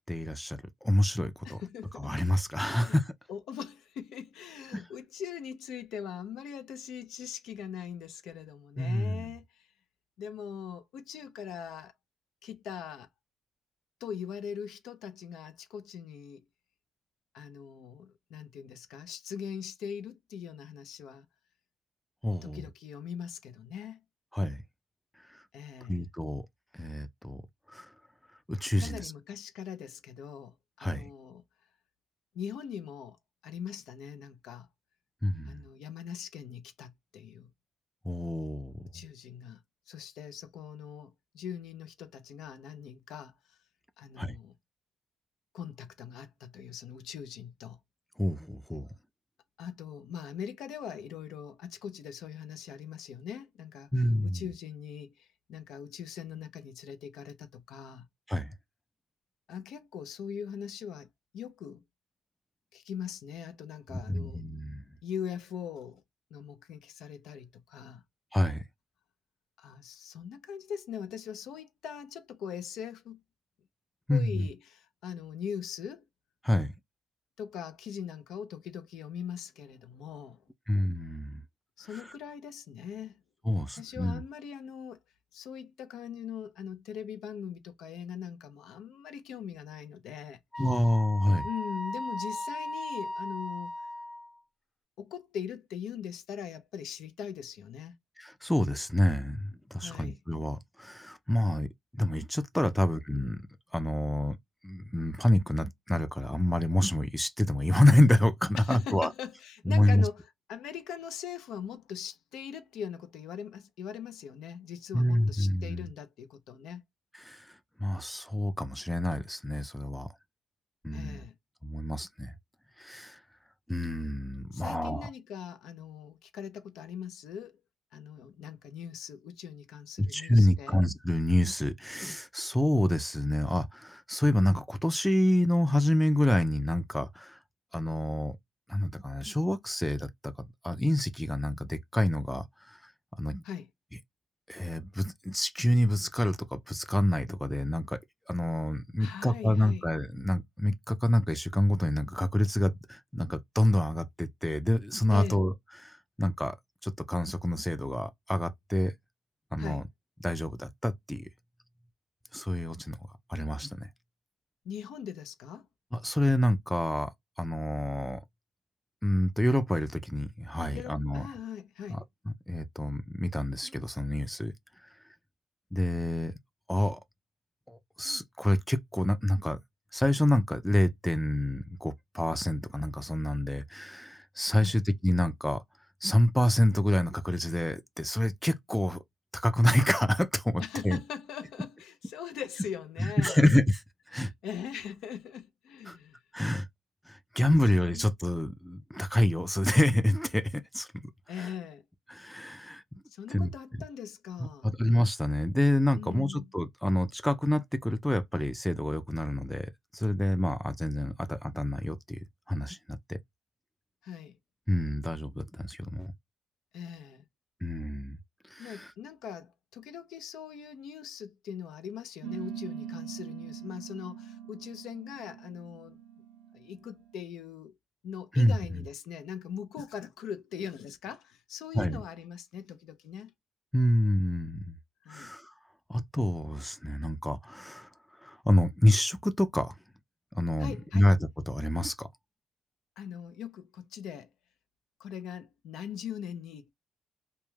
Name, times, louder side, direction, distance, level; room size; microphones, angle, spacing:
voice 1, 0.1-1.6 2.0-3.1 4.7-4.8 8.8-9.3 22.2-22.6 24.3-24.6 25.9-26.4 26.7-27.4 27.7-27.9 28.5-29.1 30.8-31.0 35.2-35.7 38.1-38.9 44.2-44.4 48.2-48.9 53.9-54.5 58.3-58.5 63.9-64.8 68.3-68.6 74.1-74.5 76.4-76.7 80.7-81.4 83.5-84.2 90.6-91.5 98.2-101.7 101.9-103.4 103.7-104.4 104.6-109.1 109.7-110.1 114.9-115.9 117.2-117.5 117.8-120.1 120.8-121.2 121.6-122.3 122.8-123.2 123.7-125.1 130.0-137.4 137.7-138.3 138.7-142.8 143.2-143.4 144.5-148.0 148.3-155.5 155.8-156.6 156.8-158.9 159.5-159.8 160.2-161.3 162.3-163.0 163.3-163.9 165.9-167.1 167.4-168.2 169.0-171.2 171.9-174.5 175.7-176.3 176.7-177.0 177.7-179.6 179.9-185.6 186.0-189.0 189.3-191.0 193.0-193.8 194.1-194.3 195.9-196.0 196.3-196.7 197.1-200.9 202.1-202.8 203.3-203.5 204.6-212.2 212.5-213.2 214.7-216.1 217.6-218.2 218.5-218.9 228.3-228.9 231.7-232.0 233.7-234.7 235.1-235.5 235.9-237.9 238.2-239.7 240.3-241.2 241.5-242.1, left 1 dB, 5° left, 0.4 m, -28 dB
voice 2, 1.4-2.2 2.5-3.0 3.3-9.7 10.2-11.9 12.4-13.1 14.0-16.4 17.3-21.3 22.4-24.0 25.5-26.0 28.8-31.4 32.3-33.2 33.4-34.7 35.4-37.5 38.9-39.6 39.9-43.3 44.0-44.5 45.5-47.8 49.6-53.9 54.2-58.1 59.5-61.1 61.3-61.8 62.7-64.4 65.0-66.0 66.3-68.0 69.6-73.2 74.1-76.0 77.4-80.4 81.8-83.2 83.7-85.0 85.3-90.8 91.4-93.7 95.0-97.9 99.8-100.2 108.5-110.2 110.5-116.8 120.9-121.3 124.5-127.6 127.9-130.8 143.4-143.7 149.0-149.9 155.1-155.4 159.6-159.8 164.6-165.7 170.7-172.0 184.6-184.8 190.6-193.4 194.2-196.2 197.9-198.1 201.3-201.8 203.1-204.7 205.9-206.5 214.0-214.4 216.7-217.2 218.6-226.0 226.5-227.7 228.0-233.3 235.0-235.3 240.6-241.1 243.0-244.3 245.0-246.7, left 8 dB, 85° left, 0.4 m, -41 dB
Wind instrument woodwind instrument, 90.5-94.4, left 1 dB, 25° left, 0.9 m, -37 dB
sound 1, 222.2-227.2, right 9 dB, 75° right, 0.3 m, -42 dB
2.3 x 2.1 x 3.0 m
cardioid pair, 90°, 0 cm